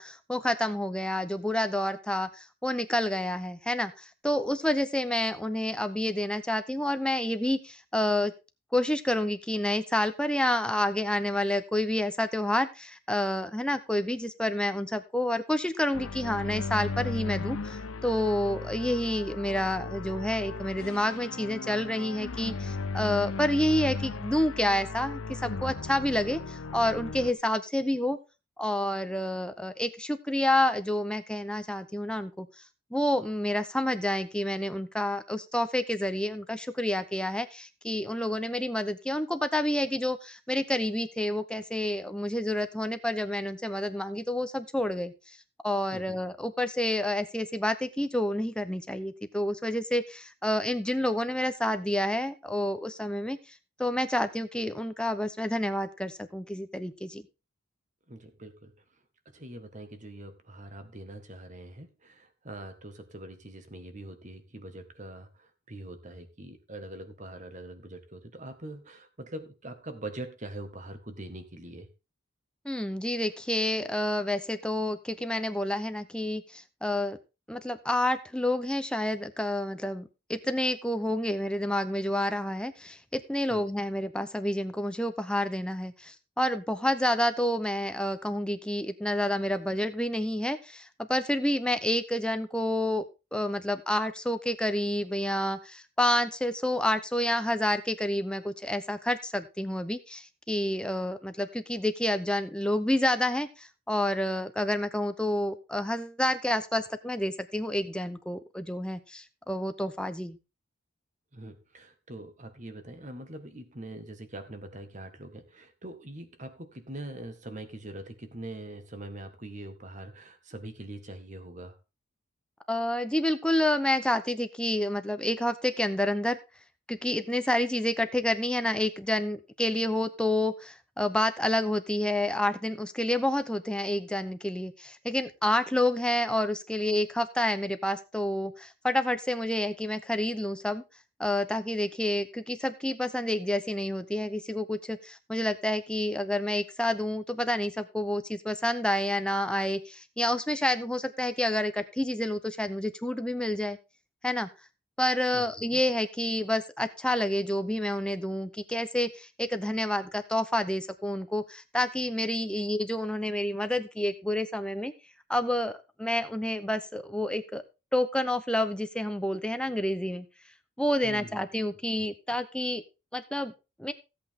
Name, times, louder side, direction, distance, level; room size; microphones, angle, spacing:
voice 1, 0.0-8.3 8.7-28.2 28.6-32.5 32.9-45.4 45.6-57.2 72.6-77.2 77.5-93.0 93.3-110.4 122.7-126.4 126.9-140.8 141.2-153.8 154.2-154.5 155.0-164.9 165.3-167.6 167.9-170.3 170.8-172.8 173.1-173.5 173.8-173.9, left 1 dB, 5° left, 0.8 m, -29 dB
sound 1, 15.9-27.3, left 4 dB, 85° left, 0.7 m, -36 dB
voice 2, 58.1-59.0 59.2-71.9 83.5-83.6 111.3-121.8 155.3-155.4 155.7-155.8 171.0-171.4 172.0-172.1, right 1 dB, 35° right, 1.6 m, -43 dB
16.0 x 8.5 x 3.7 m
head